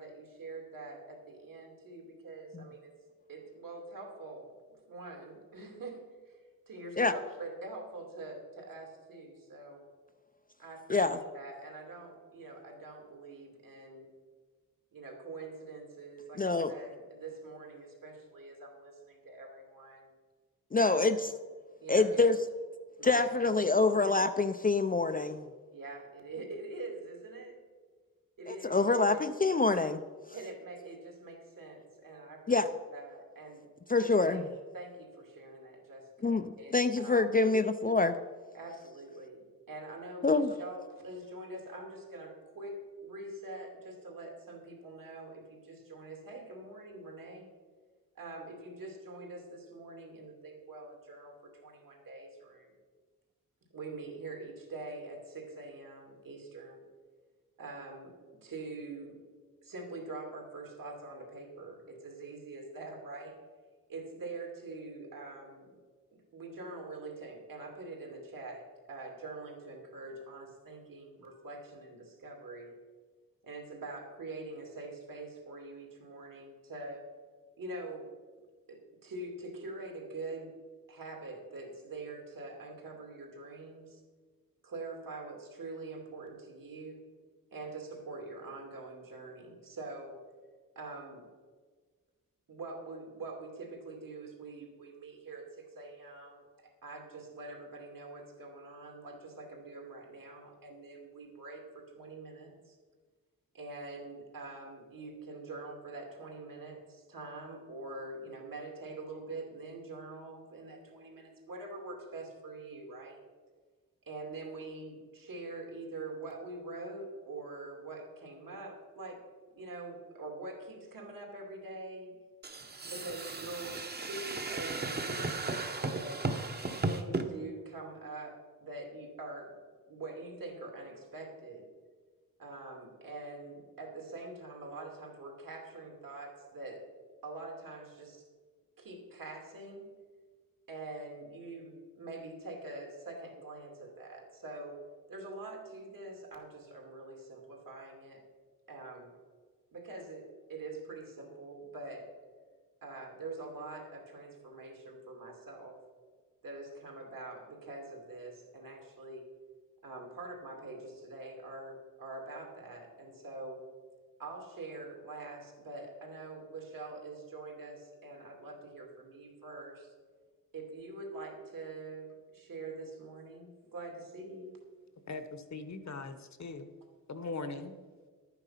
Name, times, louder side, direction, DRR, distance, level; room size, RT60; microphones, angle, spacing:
voice 1, 0.0-2.9 3.3-6.4 6.7-9.8 10.6-14.1 14.9-20.1 20.8-21.2 21.8-22.3 23.0-24.1 25.7-27.6 28.4-29.2 30.3-33.7 34.0-34.5 34.7-37.4 38.5-42.7 43.0-47.5 48.1-52.7 53.7-56.8 57.6-59.2 59.6-63.3 63.9-65.7 66.1-72.7 73.4-77.1 77.6-78.1 78.7-80.5 80.9-84.0 84.6-87.0 87.5-90.2 90.8-91.3 92.5-96.5 96.8-102.8 103.5-113.2 114.1-119.2 119.5-122.2 122.9-126.3 126.8-129.6 129.9-131.7 132.4-136.8 137.2-138.3 138.8-139.9 140.7-144.8 145.1-148.2 148.7-149.1 149.7-152.1 152.8-155.8 156.4-159.2 159.8-163.6 164.2-169.9 170.5-174.6, right 2 dB, 70° right, 2 dB, 2.6 m, -45 dB
voice 2, 16.4-16.7 20.7-21.2 21.9-22.4 23.0-25.5 28.5-30.0 32.5-32.7 33.9-34.4 36.2-38.2 40.2-40.5, left 3 dB, 25° left, 9 dB, 0.4 m, -26 dB
sound 1, 122.4-127.3, right 3 dB, 30° right, 0.9 m, -35 dB
voice 3, 175.1-176.7 177.1-177.7, left 3 dB, 55° left, 10 dB, 1.0 m, -40 dB
12.0 x 9.1 x 5.7 m, 1.5 s
wide cardioid pair, 155°, 34 cm